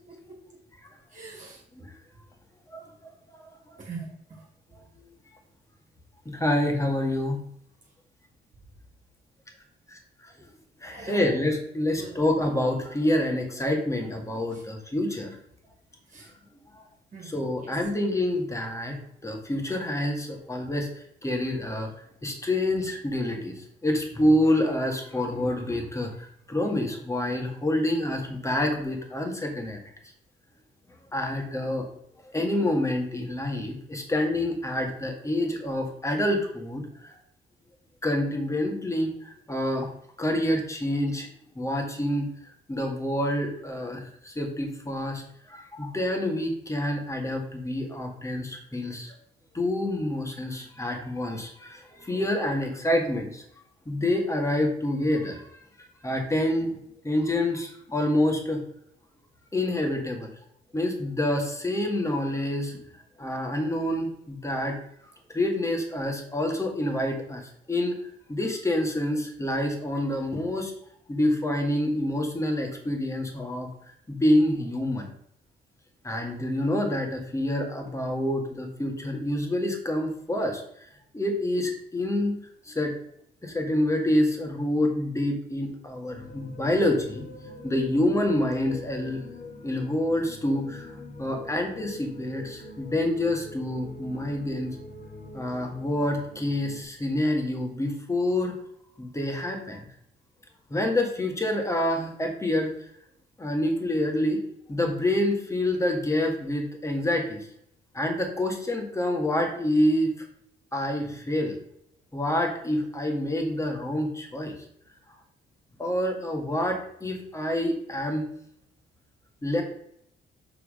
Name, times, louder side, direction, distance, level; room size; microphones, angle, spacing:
voice 1, 0.1-0.6 1.1-1.6 3.8-4.4 10.9-11.4 12.0-12.2 14.5-14.6 16.1-16.3 17.1-17.4 17.6-17.7, right 4 dB, 40° right, 2.2 m, -43 dB
voice 2, 2.7-3.5 6.3-7.4 10.2-10.3 10.8-15.3 16.7-16.8 17.2-19.0 19.2-20.9 21.2-21.9 22.2-29.8 31.1-31.9 32.3-37.2 38.0-39.9 40.2-41.3 41.6-42.3 42.7-49.1 49.5-53.4 53.9-55.4 56.0-56.8 57.0-58.6 59.5-60.3 60.7-62.8 63.2-64.8 65.0-67.4 67.7-68.0 68.3-70.7 71.1-73.7 74.1-75.1 76.0-82.4 82.6-82.9 83.4-87.2 87.6-89.2 89.6-94.8 95.3-98.6 99.0-99.9 100.7-102.7 103.4-104.4 104.7-107.5 107.9-110.1 110.7-111.6 112.1-114.6 115.8-118.2 119.4-119.6, left 1 dB, 15° left, 2.1 m, -27 dB
sound 1, 86.1-96.8, left 2 dB, 60° left, 2.4 m, -44 dB
7.7 x 4.5 x 5.1 m
cardioid pair, 90°, 20 cm